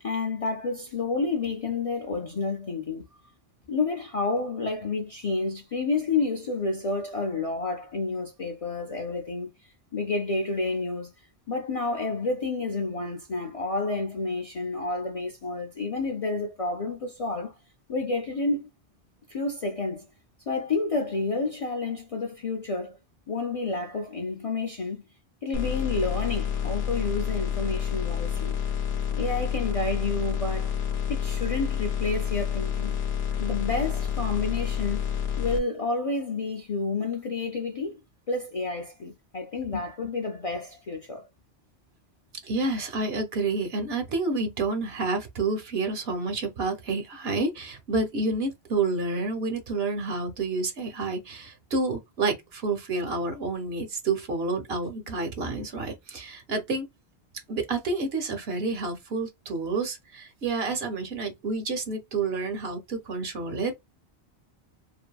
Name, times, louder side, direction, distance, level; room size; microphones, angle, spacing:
voice 1, 0.0-3.0 3.7-9.5 9.9-11.1 11.5-17.5 17.9-18.7 19.3-20.1 20.5-23.0 23.3-25.0 25.4-28.6 29.1-30.7 31.1-33.0 33.4-35.0 35.4-38.0 38.3-41.3, left 3 dB, 50° left, 0.4 m, -30 dB
sound 1, 25.5-35.6, left 8 dB, 70° left, 0.9 m, -29 dB
voice 2, 42.4-56.9 57.5-63.7, right 3 dB, 70° right, 1.0 m, -29 dB
2.6 x 2.5 x 2.2 m
omnidirectional pair, 1.1 m